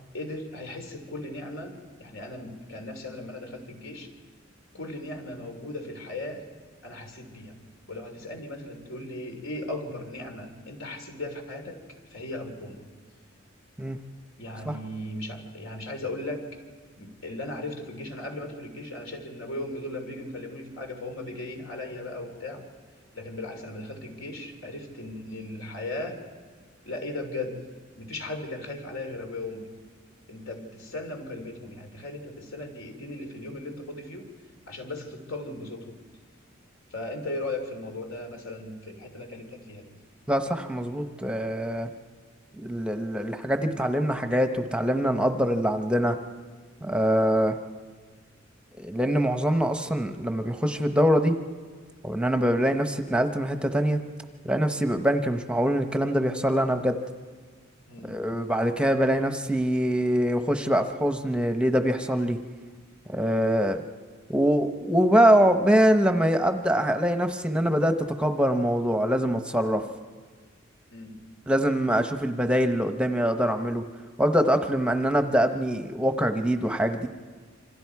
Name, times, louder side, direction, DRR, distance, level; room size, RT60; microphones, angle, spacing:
voice 1, 0.1-4.1 4.7-6.4 6.8-7.6 7.9-11.8 12.1-12.9 14.4-16.5 17.0-22.6 23.1-26.2 26.8-27.6 28.0-29.7 30.3-34.3 34.7-36.0 36.9-39.9 47.0-47.2 57.9-58.2 70.9-71.2, left 2 dB, 75° left, 4 dB, 3.2 m, -37 dB
voice 2, 40.3-41.9 42.6-46.2 46.8-47.6 48.8-51.4 52.0-54.0 54.4-57.0 58.1-62.4 63.1-63.8 64.3-69.8 71.5-73.8 74.2-77.1, equal, 5° right, 6 dB, 0.8 m, -24 dB
27.0 x 25.5 x 4.7 m, 1.5 s
head